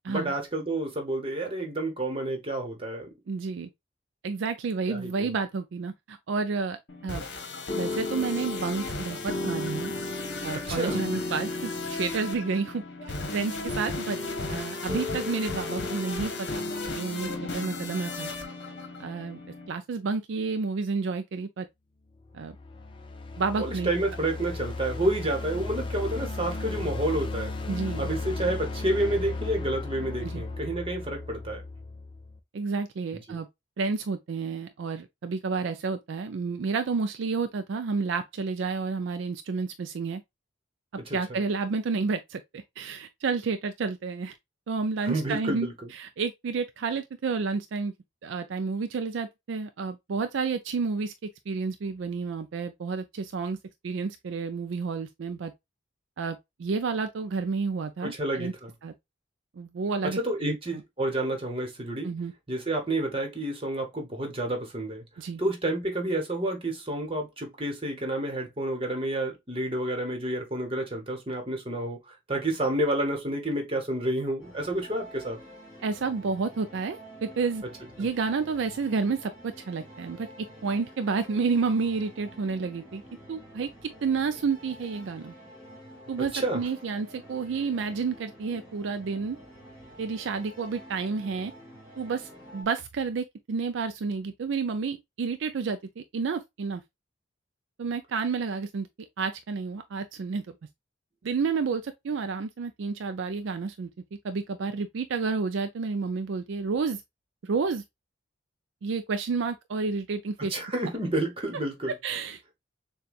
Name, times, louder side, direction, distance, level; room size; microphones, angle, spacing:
voice 1, 0.1-3.1 4.9-5.3 10.5-11.0 23.6-27.5 28.0-31.6 33.3-33.4 41.1-41.4 45.0-45.9 58.0-58.7 60.0-62.1 62.5-65.0 65.4-72.0 72.3-75.4 78.0-78.1 86.3-86.6 110.4-111.9, right 1 dB, 25° right, 1.2 m, -30 dB
voice 2, 3.3-3.7 4.2-6.8 7.0-7.2 7.7-9.9 10.4-12.8 13.3-14.2 14.5-18.3 19.0-19.4 19.7-21.7 22.3-22.6 23.4-23.9 27.7-28.1 30.2-30.4 32.5-33.5 33.8-40.2 41.1-44.4 44.7-47.9 48.2-53.6 53.8-55.5 56.2-58.5 58.8-58.9 59.6-60.6 62.0-62.3 65.2-65.4 75.8-77.6 78.0-83.0 83.3-85.3 86.1-89.4 90.0-91.5 92.0-96.8 97.8-100.4 101.2-103.9 104.2-107.0 107.4-107.8 108.8-110.5 112.0-112.4, right 4 dB, 65° right, 0.4 m, -30 dB
sound 1, 6.9-19.7, left 3 dB, 55° left, 1.1 m, -33 dB
sound 2, 22.2-32.4, left 3 dB, 25° left, 0.5 m, -35 dB
Railway Voyage Calming Sea, 74.4-92.6, equal, 5° right, 2.3 m, -49 dB
6.7 x 2.3 x 2.4 m
head